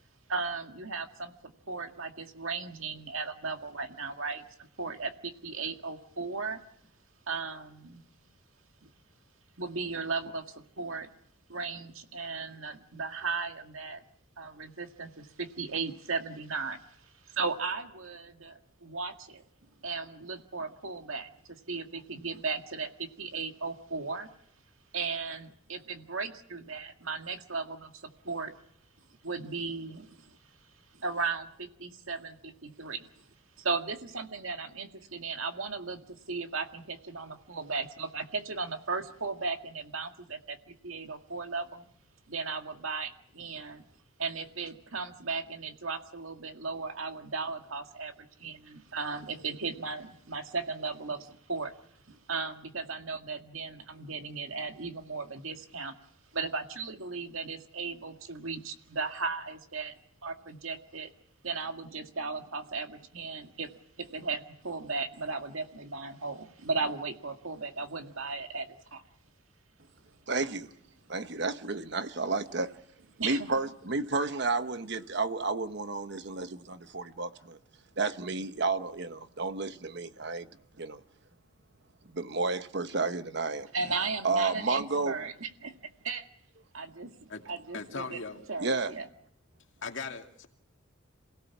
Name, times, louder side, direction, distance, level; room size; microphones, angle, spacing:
voice 1, 0.3-4.4 4.8-6.6 7.3-8.0 8.8-8.9 9.6-11.1 11.5-14.0 14.4-16.8 17.3-19.4 19.8-24.3 24.9-28.5 29.2-30.4 31.0-33.1 33.6-41.9 42.3-43.8 44.2-51.7 52.1-55.9 56.3-59.9 60.2-61.1 61.4-69.0 73.2-73.5 83.7-86.2 86.7-88.2 88.5-89.1, right 4 dB, 80° right, 2.0 m, -36 dB
voice 2, 70.3-70.7 71.1-72.7 73.2-77.6 78.0-80.5 80.8-81.0 82.1-83.7 84.2-85.2 88.6-88.9, right 3 dB, 55° right, 1.1 m, -31 dB
voice 3, 87.7-88.5 89.8-90.5, left 4 dB, 65° left, 2.3 m, -38 dB
28.0 x 17.0 x 7.3 m
head